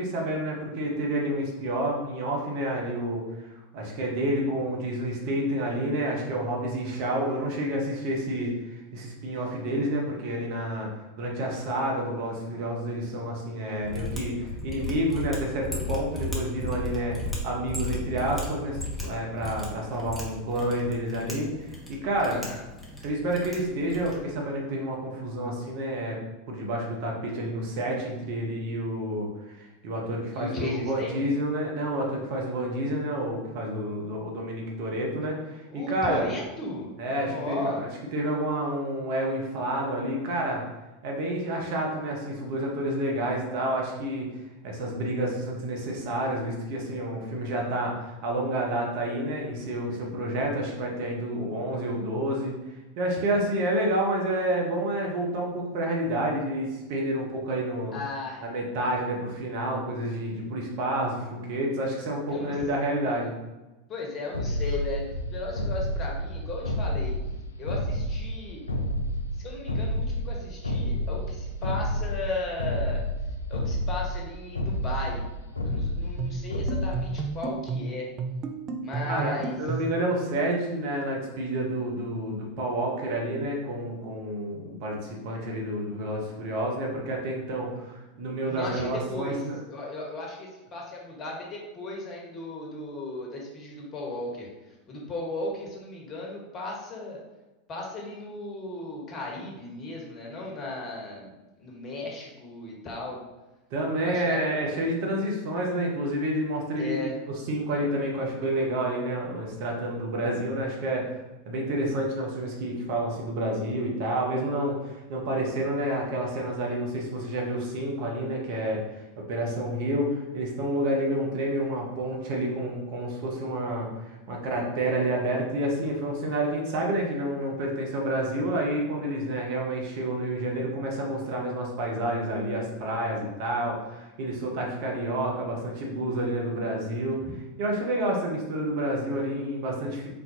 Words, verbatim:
sabendo, né, porque teve ali um spin-off, em off, né, ali o, acho que é dele com o Jason Statham ali, né, acho que é o Hobbs e Shaw. Eu não cheguei a assistir esse, esse spin-off deles, né, porque ali na, durante a saga do Velozes e Furiosos eles são, assim, é, meio que inimigos, né, até certo ponto, depois viram ali, né, amigos entre aspas, né, é, pra, pra salvar um plano aí deles ali. E, cara, eu espero que ele esteja. Eu fiquei sabendo que teve uma confusão, assim, né, por debaixo do tapete ali no set, entre ele e o... E o ator que faz o Van Diesel, né? Não, o ator que faz o Van Diesel, né? O que faz o, o Dominic Toretto, né? E, cara... Toretto? É, acho que, teve, acho que teve alguma, um ego inflado ali. Cara, é bem chato, né? Assim, são dois atores legais e tal. Acho que essas brigas são desnecessárias, visto que, assim, o filme já tá a longa data aí, né? Em seu, seu projeto. Acho que vai ter ainda o onze ou o doze. Eu acho que assim, é legal, mas é bom é voltar um pouco para a realidade. Eles se perderam um pouco aí no, ah. na metade, né, pro final, coisas de, de por espaço, foguetes. Acho que isso é um pouco né, da realidade. Pois é, eu não sei, né? Velozes e Furiosos pra mim, igual eu te falei, eu assisti, se eu não me engano, o último que eu assisti é o que se passa, é o que se passa ali em Dubai. Eu não, não sei exatamente qual que é, mas... Ah, se eu não me engano é o sete, né, na despedida do... do... Paul Walker ali, né, com, com o participante ali do, do Velozes e Furiosos, né, porque até então, no meio das relações... Eu, eu acho que esse passe em Abu Dhabi é depois ainda do, do, da despedida do Paul Walker. O do Paul Walker, se eu não me engano, passa, passa ali no Caribe mesmo, né, não na, no México e tal. Também é, é cheio de transições, né? Inclusive ele mostra é. os cinco ali também, que eu acho bem legal ali, né? Se tratando do Brasil, né? Acho que é, é bem interessante, né? Os filmes que, que falam assim do Brasil e tal, mesmo não, não parecendo, né? Aquelas cenas ali, não sei se você já viu os cinco ali, né? Que é Operação Rio. Eles estão num lugar ali, num trem, uma ponte ali, com, como se fosse uma, uma cratera ali aberta. E assim, foi um cenário que a gente sabe, né? Que não, não pertence ao Brasil. Aí quando eles, né, realmente chegam no Rio de Janeiro, começa a mostrar mesmo as paisagens ali, as praias e tal. Aquele sotaque carioca, bastante blues ali, né, do Brasil. E eu acho legal essa mistura do Brasil ali em bastante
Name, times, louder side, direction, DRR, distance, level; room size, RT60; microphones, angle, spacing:
voice 1, 0.0-17.2 17.4-22.4 23.0-26.2 26.5-36.2 37.0-40.6 41.0-44.3 44.6-52.5 52.9-57.9 58.4-63.3 79.0-89.6 103.7-107.0 107.5-119.0 119.3-137.2 137.6-140.1, right 1 dB, 55° right, -1 dB, 1.1 m, -29 dB
Mechanisms, 13.8-24.3, left 2 dB, ahead, 1.3 m, -35 dB
voice 2, 22.3-22.6 30.3-31.3 35.7-36.9 37.3-37.8 57.9-58.4 62.3-62.5 63.9-67.2 67.6-68.6 69.4-73.0 73.5-75.2 75.6-78.1 78.8-79.6 88.5-89.4 89.7-94.5 94.9-97.2 97.7-101.3 101.6-103.2 104.0-104.4 106.8-107.1, left 2 dB, 35° left, -1 dB, 1.3 m, -36 dB
sound 1, 64.3-77.4, equal, 85° left, 0.5 m, -30 dB
sound 2, 76.2-80.0, right 4 dB, 35° right, 0.5 m, -33 dB
4.3 x 3.9 x 2.9 m, 1.1 s
figure-of-eight pair, 85°, 0 cm